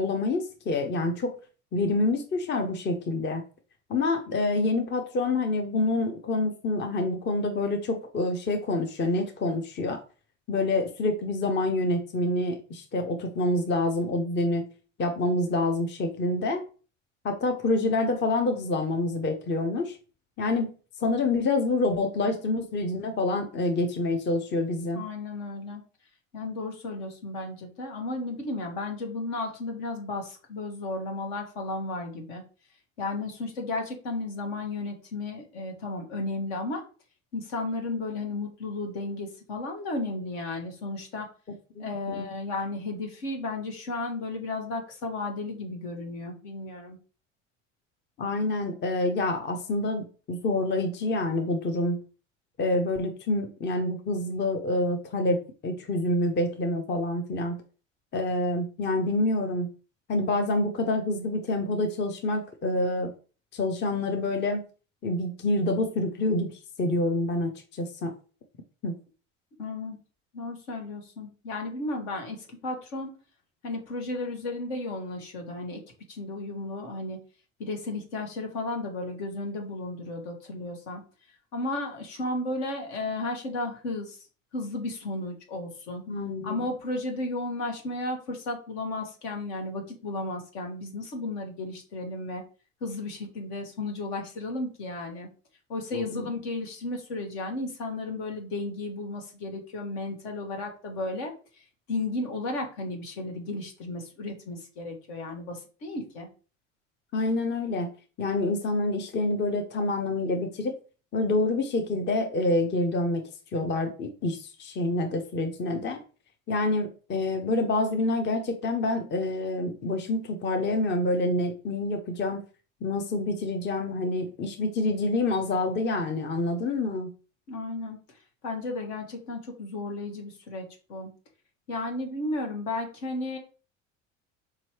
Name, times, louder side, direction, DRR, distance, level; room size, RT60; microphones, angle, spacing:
voice 1, 0.0-1.3 1.7-3.4 3.9-10.0 10.5-14.7 15.0-16.6 17.2-20.0 20.4-20.7 21.0-25.0 41.8-42.3 48.2-52.0 52.6-57.6 58.1-59.7 60.1-63.1 63.5-64.6 65.0-68.1 68.8-68.9 86.1-86.7 95.9-96.3 107.1-107.9 108.2-110.7 111.1-116.0 116.5-122.4 122.8-127.1, left 2 dB, 30° left, 5 dB, 0.7 m, -27 dB
voice 2, 24.9-25.8 26.3-32.4 33.0-36.8 37.3-41.3 41.8-47.0 69.6-70.0 70.3-73.1 73.6-75.8 76.1-77.2 77.6-81.0 81.5-84.3 84.5-86.0 86.4-92.4 92.8-95.3 95.7-106.3 127.5-128.2 128.4-131.1 131.7-133.4, left 2 dB, 65° left, 2 dB, 1.2 m, -34 dB
4.6 x 2.9 x 2.9 m, 0.36 s
hypercardioid pair, 70°, 37 cm